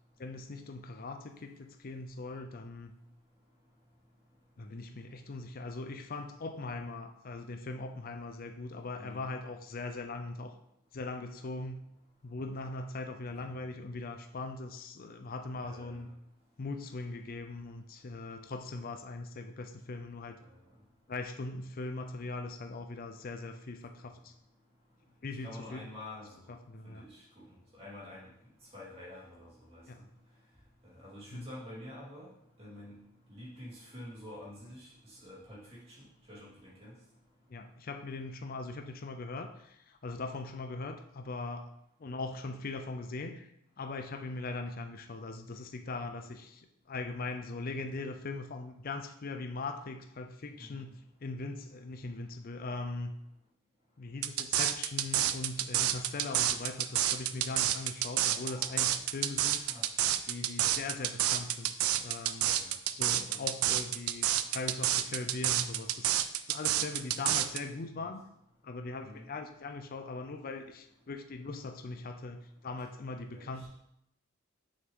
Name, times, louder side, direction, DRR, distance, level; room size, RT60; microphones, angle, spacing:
voice 1, 0.2-2.9 4.6-10.6 10.9-11.8 12.2-16.1 16.6-20.4 21.1-24.3 25.2-25.9 26.5-27.1 29.9-30.0 31.3-31.5 37.5-41.7 42.0-43.5 43.8-53.1 54.0-59.6 60.3-61.7 62.0-62.5 62.9-64.3 64.5-66.2 66.5-68.2 68.6-73.7, left 3 dB, 45° left, 6 dB, 0.5 m, -40 dB
voice 2, 9.0-9.3 15.5-16.1 20.4-20.6 25.4-26.5 26.8-27.4 27.8-28.3 28.7-29.8 30.8-32.3 32.6-33.0 33.3-36.0 36.3-36.9 50.6-50.8 56.4-56.5 58.2-59.0 59.6-59.8 62.4-62.7 63.0-63.4 68.0-68.1 69.0-69.3 73.3-73.7, left 1 dB, 30° right, -7 dB, 2.8 m, -48 dB
sound 1, 54.2-67.6, right 12 dB, 90° right, 0.4 m, -29 dB
6.4 x 5.8 x 3.6 m, 0.78 s
head